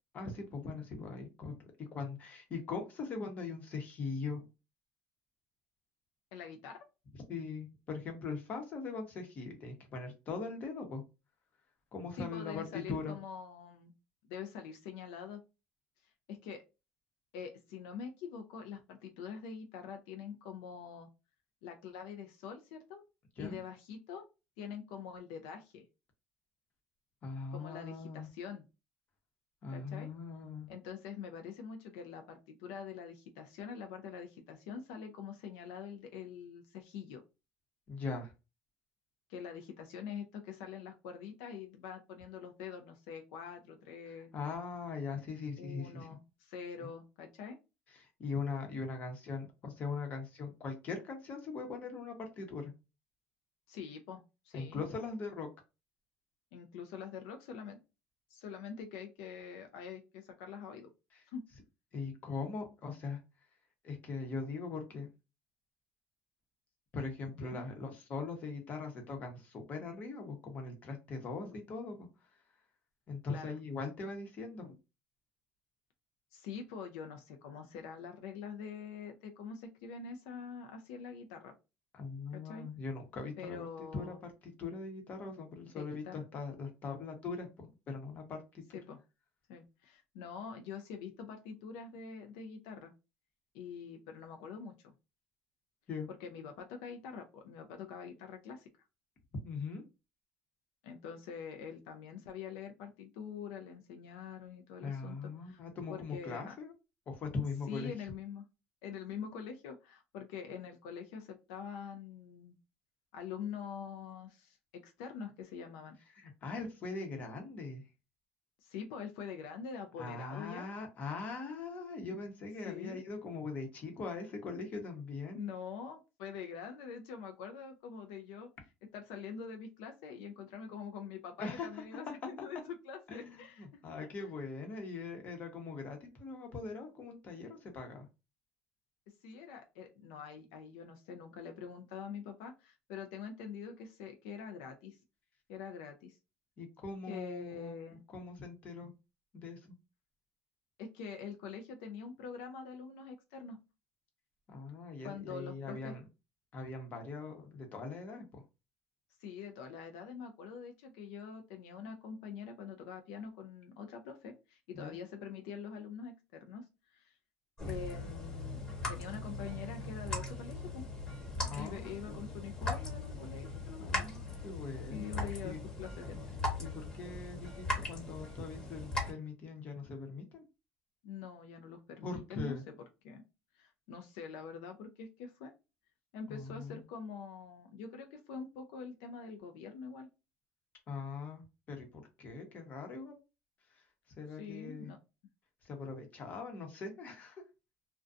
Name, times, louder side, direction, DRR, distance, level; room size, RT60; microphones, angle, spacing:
voice 1, 0.1-4.4 7.3-11.0 11.9-13.2 23.4-23.6 27.2-28.3 29.6-30.7 37.9-38.3 44.1-46.1 46.8-46.9 47.9-52.7 54.5-55.5 61.1-61.2 61.9-63.2 63.8-65.1 66.9-72.1 73.1-74.7 81.9-83.7 83.9-88.8 95.9-96.1 99.4-99.8 104.8-106.7 107.1-108.1 116.1-117.8 120.0-125.5 131.4-131.8 133.1-138.1 146.6-147.7 148.1-148.9 149.3-149.7 154.5-156.1 156.5-158.4 164.7-164.9 171.5-172.0 173.8-175.6 176.6-180.4 182.0-182.6 186.3-186.8 190.9-193.2 193.7-193.8 194.2-194.9 195.6-197.4, left 4 dB, 40° left, 4 dB, 0.8 m, -41 dB
voice 2, 6.3-6.8 12.2-13.9 14.3-15.4 16.0-16.6 17.3-21.1 21.6-23.0 23.4-24.2 24.6-25.9 27.5-28.6 29.7-30.1 30.7-37.2 39.3-44.3 45.6-47.6 53.7-54.8 56.5-57.8 58.3-60.9 61.3-61.4 67.3-67.6 73.3-73.6 76.3-81.5 82.3-82.7 83.4-84.2 85.6-86.2 88.7-89.0 89.5-92.9 93.5-94.9 96.1-98.7 100.8-105.6 105.9-106.5 107.7-108.4 108.8-112.5 113.1-116.0 118.6-120.7 122.7-123.0 125.3-128.5 128.9-134.3 139.2-145.0 145.5-146.2 147.1-148.0 150.8-153.6 155.0-155.9 159.2-167.2 167.7-170.8 171.6-174.1 174.9-176.4 181.0-182.8 183.0-183.2 183.5-185.5 186.1-190.1 194.4-195.0, left 6 dB, 85° left, 5 dB, 0.4 m, -45 dB
sound 1, 167.6-179.1, left 2 dB, 20° left, 1.2 m, -39 dB
2.5 x 2.2 x 2.4 m, 0.28 s
cardioid pair, 125°, 4 cm